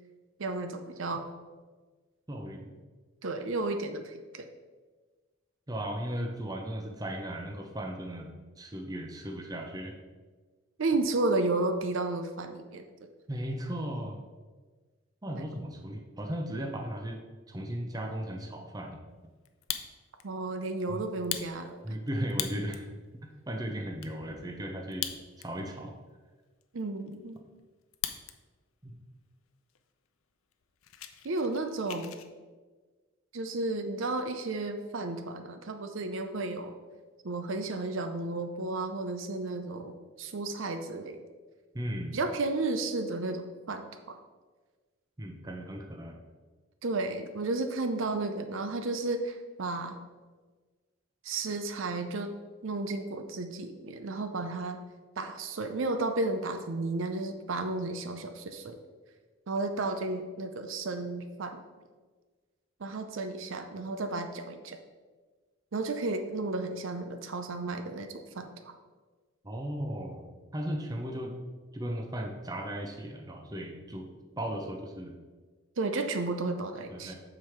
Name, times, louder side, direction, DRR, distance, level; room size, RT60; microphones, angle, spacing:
voice 1, 0.4-1.2 3.2-4.5 10.8-13.1 15.3-15.5 20.2-21.8 26.7-27.4 31.2-32.2 33.3-36.7 37.2-41.2 42.1-44.2 46.8-50.0 51.2-52.3 52.6-54.8 55.2-58.8 59.5-61.6 62.8-64.8 65.7-68.7 75.8-77.1, right 2 dB, 70° right, 7 dB, 0.6 m, -33 dB
voice 2, 2.3-2.8 5.7-9.9 13.3-14.2 15.2-17.2 17.5-19.0 20.9-21.0 21.8-22.9 23.2-25.1 25.4-26.0 28.8-28.9 41.7-42.2 45.2-46.2 69.4-70.3 70.5-71.3 71.7-74.1 74.4-75.2 76.9-77.2, equal, 20° right, 2 dB, 0.6 m, -36 dB
Fire, 19.4-20.2 20.6-20.7 21.2-22.9 23.4-23.5 23.7-24.1 24.8-25.7 26.0-26.1 26.6-28.4 28.7-29.1 29.7-29.8 30.0-30.2 30.5-32.3, left 11 dB, 90° left, 0.6 m, -39 dB
7.3 x 4.8 x 4.5 m, 1.4 s
head